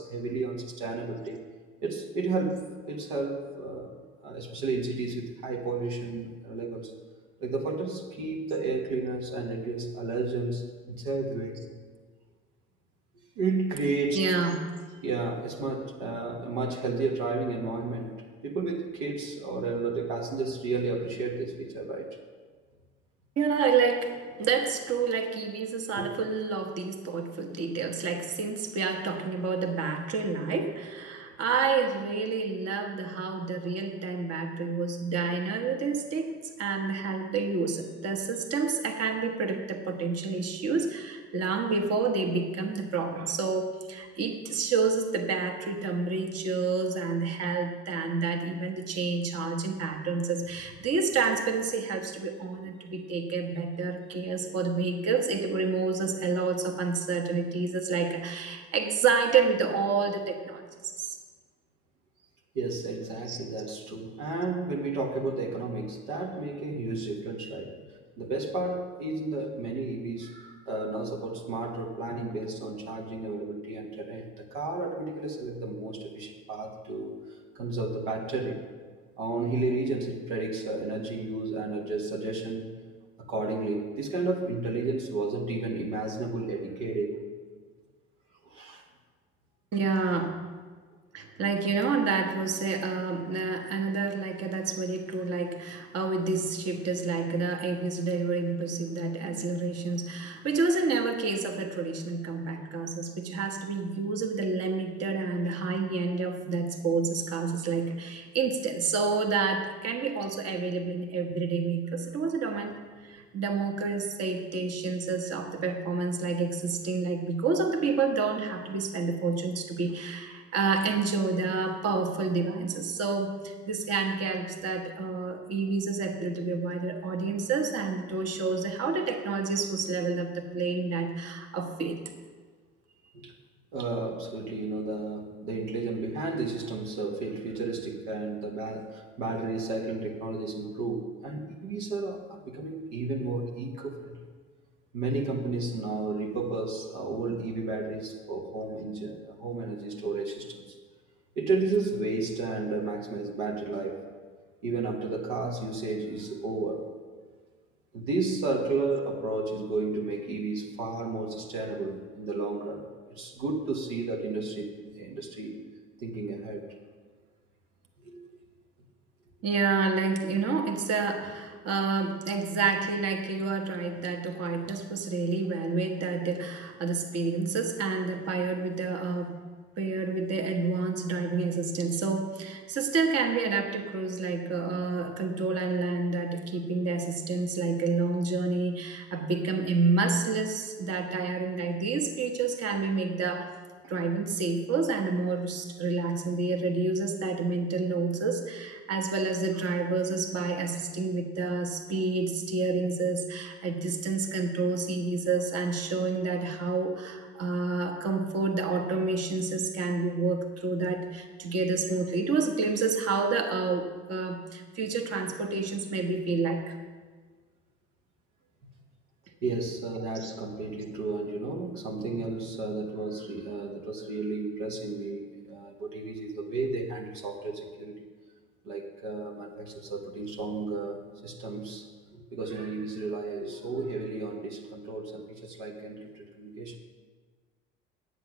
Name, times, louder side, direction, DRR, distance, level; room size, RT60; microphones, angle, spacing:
voice 1, 0.0-1.4 1.8-3.9 4.2-6.9 7.4-11.7 13.3-14.2 15.0-22.1 26.0-26.1 62.5-67.8 68.2-78.6 79.2-82.7 83.2-87.3 88.4-88.8 99.2-99.5 133.1-133.3 133.7-144.2 144.9-150.8 151.4-154.0 154.6-156.9 157.9-165.6 166.0-166.7 168.0-168.4 219.4-227.9 228.6-231.9 232.1-236.8, right 3 dB, 80° right, 0 dB, 1.4 m, -32 dB
voice 2, 14.1-14.6 23.4-61.2 63.3-63.4 89.7-90.4 91.1-132.0 169.4-179.4 179.8-193.5 193.9-216.8 220.1-220.3, right 4 dB, 50° right, 3 dB, 1.2 m, -29 dB
9.7 x 8.2 x 5.9 m, 1.5 s
hypercardioid pair, 60°, 32 cm